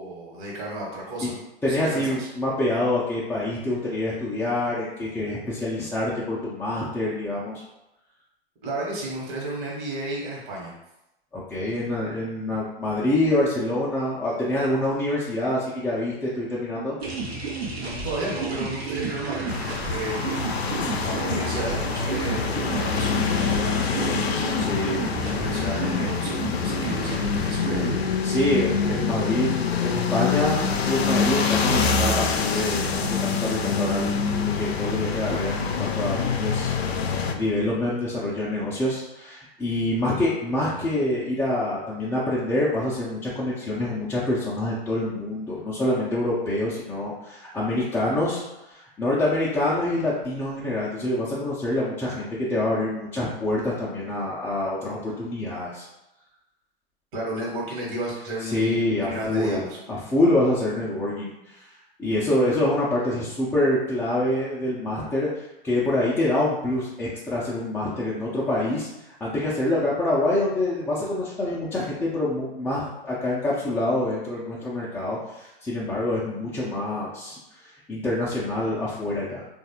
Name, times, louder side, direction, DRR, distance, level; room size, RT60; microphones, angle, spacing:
voice 1, 0.0-1.4 1.6-2.3 8.6-10.7 17.8-19.5 19.9-28.0 57.1-59.8, right 1 dB, 50° right, -3 dB, 1.3 m, -33 dB
voice 2, 1.6-7.6 11.3-17.0 24.6-25.0 28.2-55.9 58.4-68.9 69.2-79.5, left 1 dB, 5° left, -8 dB, 0.4 m, -26 dB
sound 1, 17.0-28.1, right 3 dB, 85° right, 0.8 m, -31 dB
sound 2, 19.5-37.3, left 5 dB, 85° left, 0.5 m, -26 dB
3.1 x 2.4 x 2.8 m, 0.91 s
figure-of-eight pair, 100°, 31 cm